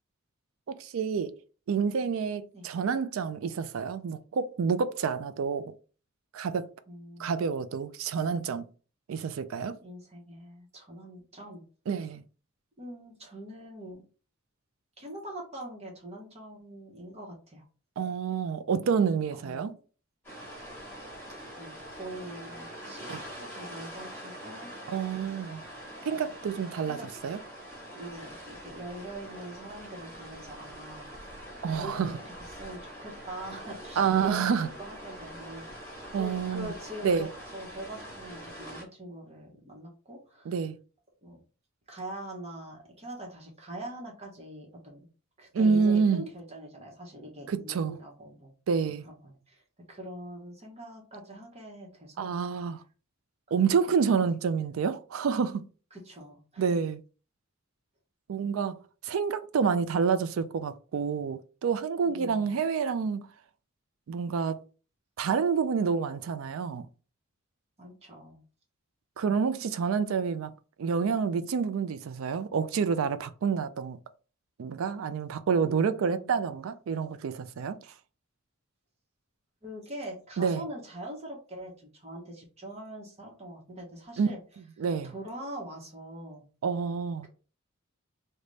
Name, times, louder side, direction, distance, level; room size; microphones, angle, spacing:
voice 1, 0.7-1.4 1.7-5.7 6.3-6.7 7.2-8.7 9.1-9.8 11.9-12.2 18.0-19.7 23.1-23.2 24.9-25.6 26.1-27.0 27.2-27.4 31.6-32.2 34.0-34.7 36.1-36.7 37.0-37.3 40.5-40.8 45.5-46.2 47.5-48.0 48.7-49.1 52.2-52.8 53.5-55.6 56.6-57.0 58.3-58.8 59.0-63.2 64.1-64.6 65.2-66.9 69.2-70.5 70.8-74.0 74.6-77.8 80.4-80.6 84.2-84.3 84.8-85.1 86.6-87.3, right 6 dB, 70° right, 0.4 m, -28 dB
voice 2, 6.9-7.4 9.8-11.6 12.8-14.0 15.0-17.6 19.3-19.7 21.6-24.7 26.1-26.2 26.9-27.1 27.9-31.1 31.7-35.6 36.1-37.3 37.5-40.5 41.2-41.4 41.9-45.1 45.4-48.5 49.0-49.6 49.9-52.3 53.5-53.7 54.0-54.1 55.9-56.8 62.0-62.6 67.8-68.4 75.6-76.4 79.6-84.4 85.0-86.4, right 1 dB, 30° right, 0.9 m, -43 dB
sound 1, 20.2-38.8, equal, 10° left, 1.3 m, -44 dB
3.2 x 2.1 x 3.9 m
head